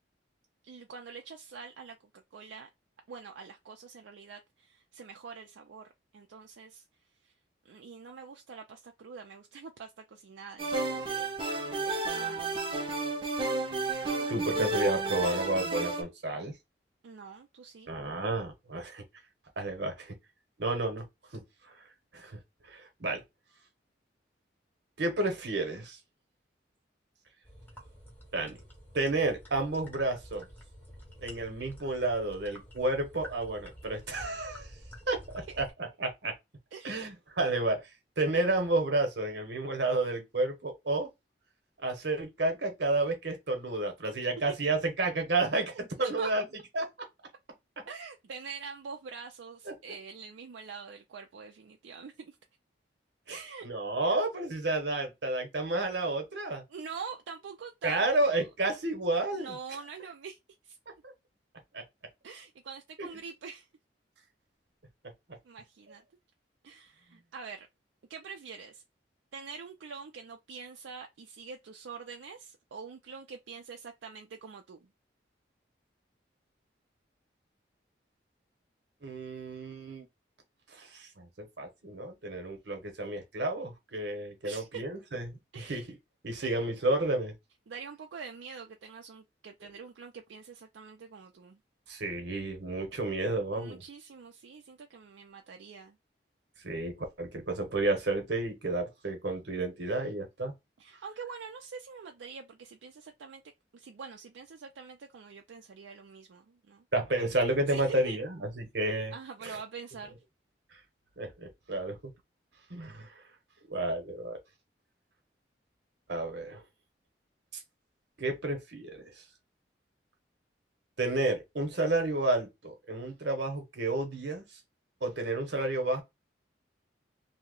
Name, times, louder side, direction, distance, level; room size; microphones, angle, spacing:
voice 1, 0.6-2.0 2.3-2.7 3.1-6.8 7.2-7.3 7.6-11.3 11.7-12.5 17.0-17.9 21.3-21.4 35.5-35.6 36.7-37.1 46.0-46.3 47.9-52.4 53.3-53.7 56.7-58.4 59.3-60.4 60.6-60.8 62.2-63.7 65.4-66.0 66.6-67.7 68.1-68.8 69.3-74.9 84.4-84.8 85.5-85.8 86.4-86.6 87.7-91.6 93.5-96.0 100.8-103.4 103.7-106.8 107.7-108.2 109.1-110.1, right 5 dB, 85° right, 0.4 m, -45 dB
sound 1, 10.6-16.0, right 3 dB, 30° right, 0.6 m, -32 dB
voice 2, 14.3-16.6 17.9-19.0 19.6-20.1 20.6-21.1 21.3-21.9 22.1-23.2 25.0-26.0 28.3-28.6 28.9-30.5 31.2-34.7 35.1-35.2 35.6-35.7 36.0-36.4 36.8-37.9 38.2-41.1 41.8-46.5 46.7-46.9 49.7-49.8 53.3-56.6 57.8-59.5 61.0-61.1 61.7-61.8 63.0-63.1 79.0-80.0 80.7-86.0 86.2-87.3 91.9-93.8 96.6-100.5 106.9-109.1 109.4-109.6 110.7-110.8 111.2-112.1 112.7-113.2 113.7-114.4 116.1-116.6 117.5-117.6 118.2-119.2 121.0-124.6 125.0-126.0, right 2 dB, 70° right, 0.9 m, -31 dB
sound 2, 27.4-35.7, equal, 10° left, 0.7 m, -50 dB
2.8 x 2.1 x 3.7 m
head